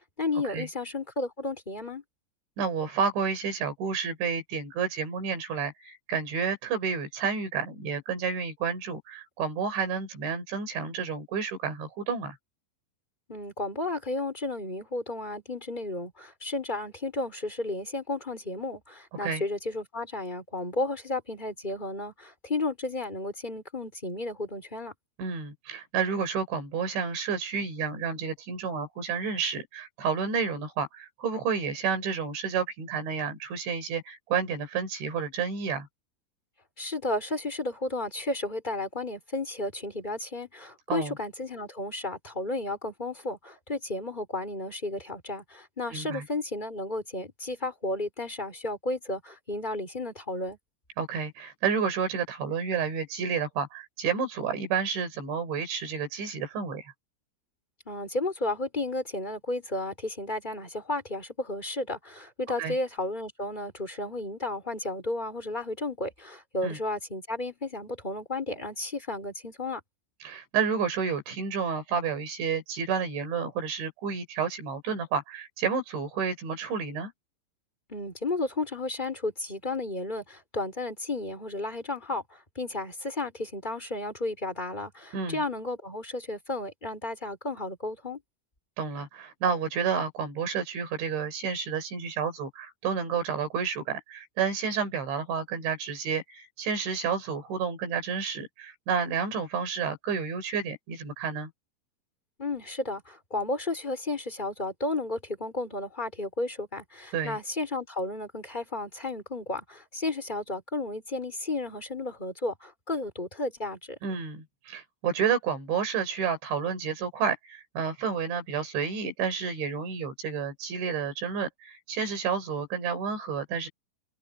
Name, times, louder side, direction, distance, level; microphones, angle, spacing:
voice 1, 0.2-2.0 13.3-24.9 36.8-50.6 57.8-69.8 77.9-88.2 102.4-114.0, left 2 dB, 10° left, 4.8 m, -33 dB
voice 2, 2.6-12.4 19.2-19.4 25.2-35.9 40.9-41.2 45.9-46.3 51.0-56.9 62.6-62.8 66.6-66.8 70.2-77.1 85.1-85.4 88.8-101.5 107.1-107.4 114.0-123.7, right 6 dB, 75° right, 7.4 m, -30 dB
omnidirectional pair, 5.3 m